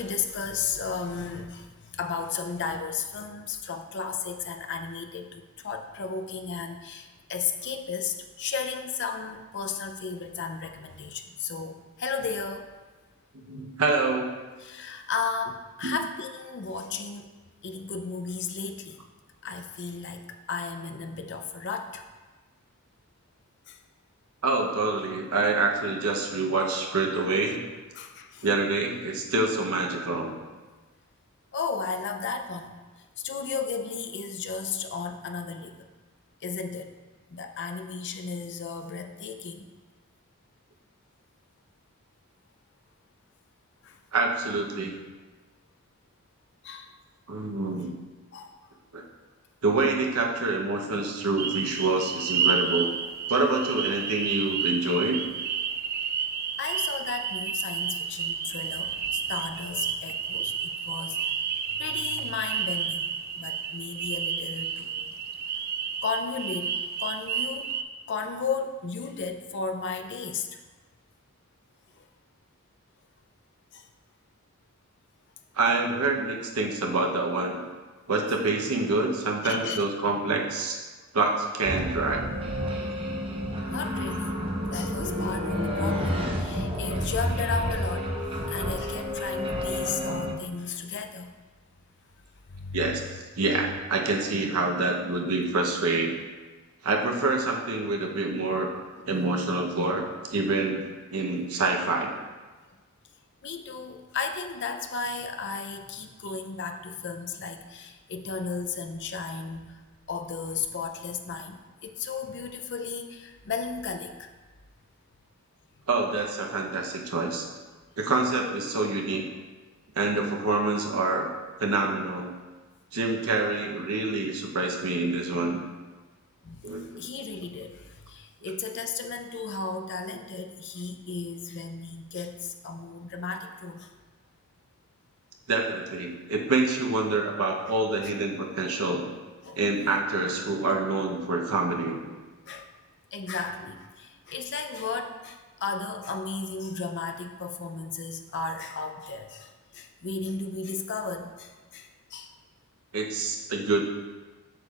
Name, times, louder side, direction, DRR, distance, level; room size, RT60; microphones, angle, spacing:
voice 1, 0.0-12.7 14.6-17.3 17.6-19.0 19.4-20.2 20.5-22.0 23.7-23.8 27.9-28.5 31.5-32.7 33.2-35.9 36.4-36.9 37.3-39.7 43.8-44.0 46.6-46.9 48.3-48.5 56.6-61.4 61.8-63.1 63.4-65.2 66.0-66.7 67.0-67.7 68.1-70.5 71.9-72.1 73.7-73.9 79.4-79.8 83.7-84.4 84.7-91.3 92.5-92.8 103.4-109.8 110.1-114.3 126.4-133.9 138.0-138.1 139.4-139.6 142.5-142.7 143.1-152.3, left 5 dB, 55° left, 6 dB, 0.5 m, -34 dB
voice 2, 13.3-14.3 15.8-16.0 24.4-27.6 28.4-30.3 44.1-45.0 47.3-47.9 48.9-49.0 49.6-52.9 53.3-55.2 75.5-77.6 78.1-80.8 81.1-82.2 92.7-96.2 96.8-98.8 99.1-102.1 115.9-117.5 118.0-119.2 119.9-121.3 121.6-122.3 122.9-125.6 126.6-127.1 128.4-128.5 135.5-139.0 139.6-142.1 152.9-153.8, right 3 dB, 85° right, 1 dB, 0.9 m, -27 dB
sound 1, 51.4-67.8, right 7 dB, 45° right, 0.3 m, -31 dB
sound 2, 81.7-90.3, equal, 25° right, 0.8 m, -30 dB
7.8 x 6.9 x 2.4 m, 1.3 s
head